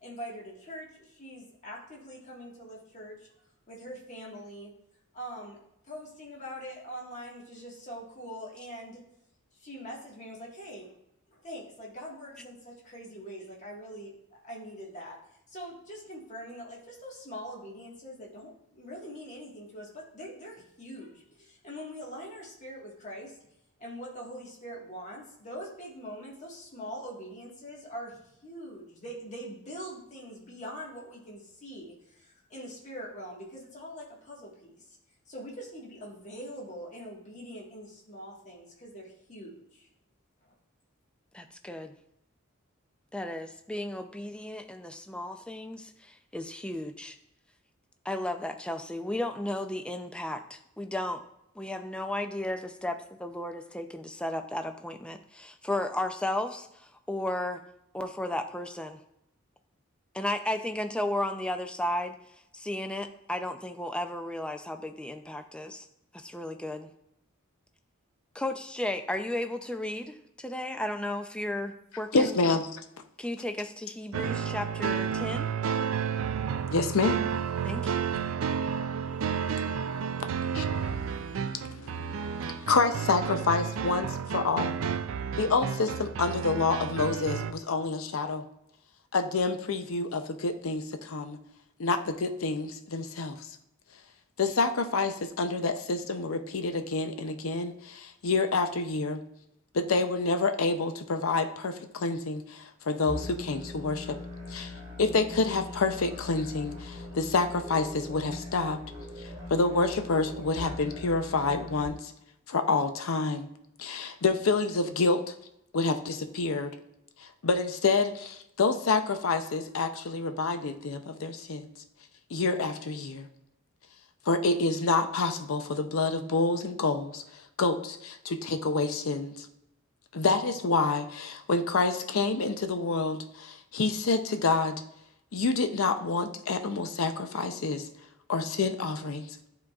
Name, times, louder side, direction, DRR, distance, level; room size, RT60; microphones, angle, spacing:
voice 1, 0.0-3.3 3.7-4.7 5.1-5.6 5.8-9.0 9.5-10.9 11.3-15.2 15.5-23.4 23.8-35.0 35.3-39.9 40.4-40.5, equal, 35° left, -3 dB, 1.6 m, -43 dB
voice 2, 41.3-41.9 43.1-47.2 48.0-51.2 51.6-57.6 57.9-59.0 60.1-62.2 62.5-65.9 66.1-66.9 68.3-72.4 73.2-75.5 77.6-78.1, left 1 dB, 5° left, 6 dB, 0.4 m, -34 dB
voice 3, 72.1-72.7 76.7-77.2 79.8-79.9 80.5-84.7 85.4-88.4 89.1-91.4 91.8-93.4 94.4-99.2 99.7-104.2 104.5-104.7 105.0-108.8 109.5-112.1 112.5-113.5 113.8-115.2 115.7-116.7 117.4-121.7 122.3-123.3 124.3-129.5 130.1-134.8 135.3-137.9 138.3-139.3, left 3 dB, 80° left, 8 dB, 0.6 m, -28 dB
sound 1, 74.1-87.5, right 7 dB, 70° right, 0.3 m, -31 dB
sound 2, 103.1-111.9, left 1 dB, 25° right, 1.7 m, -41 dB
11.5 x 3.8 x 2.4 m, 0.79 s
head